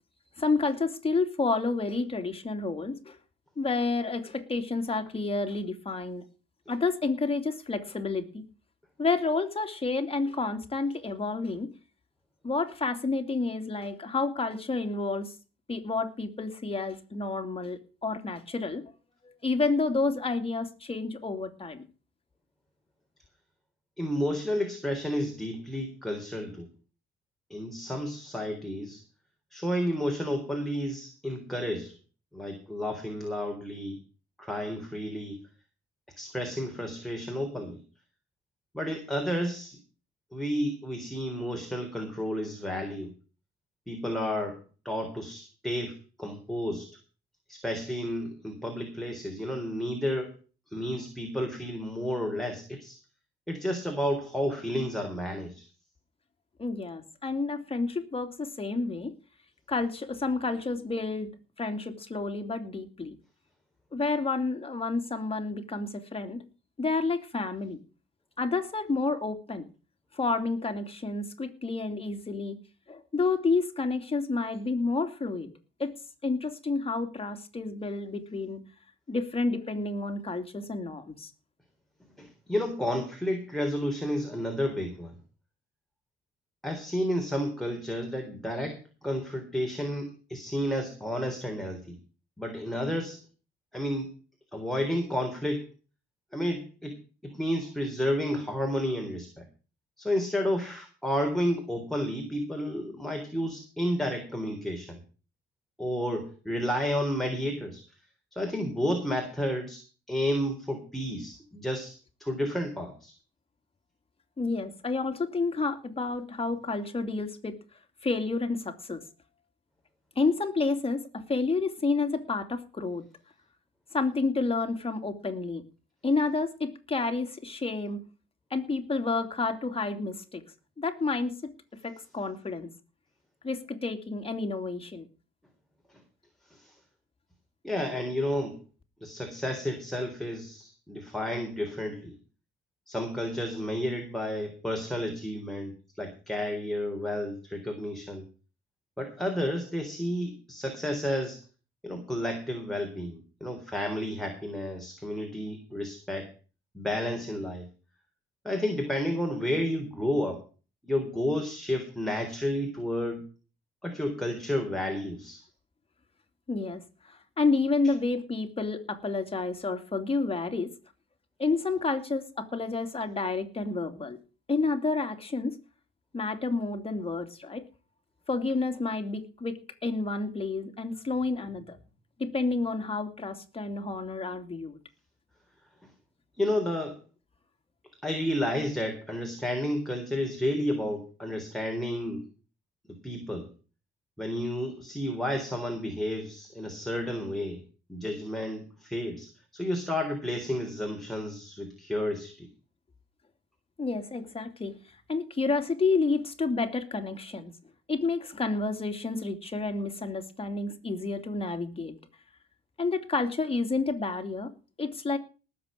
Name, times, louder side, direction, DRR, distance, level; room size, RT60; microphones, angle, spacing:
voice 1, 0.4-3.2 3.6-6.2 6.7-8.4 9.0-11.7 12.4-15.3 15.7-18.8 19.2-21.8 56.6-59.1 59.7-61.3 61.6-63.1 63.9-66.4 66.8-67.8 68.4-69.6 70.1-72.6 72.9-75.5 75.8-75.9 76.2-78.6 79.1-81.3 114.4-117.6 118.0-119.0 120.2-123.1 123.9-125.6 126.0-128.0 128.5-130.4 130.8-131.5 131.8-132.7 133.4-135.1 166.5-170.7 171.4-174.2 174.5-175.6 176.1-177.6 178.3-181.8 182.2-184.8 203.8-204.8 205.1-207.5 207.9-212.0 212.8-214.5 214.8-215.2, left 3 dB, 30° left, 6 dB, 2.8 m, -30 dB
voice 2, 24.0-26.7 27.5-29.0 29.5-32.0 32.3-34.0 34.4-35.4 36.2-37.8 38.7-39.8 40.3-43.1 43.9-46.9 47.5-50.4 50.7-53.0 53.5-55.7 82.2-85.1 86.6-91.9 92.4-93.2 93.7-94.1 94.5-95.7 96.3-99.4 100.0-105.0 105.8-107.8 108.3-113.1 136.5-136.7 137.6-138.6 139.0-142.2 142.9-148.2 149.0-151.4 151.8-156.3 156.7-157.7 158.4-160.4 160.8-163.3 163.8-165.4 185.8-185.9 186.4-187.0 188.0-192.3 193.0-193.5 194.2-197.6 197.9-202.5, equal, ahead, 2 dB, 3.8 m, -31 dB
19.5 x 7.7 x 5.1 m, 0.35 s
cardioid pair, 90°, 20 cm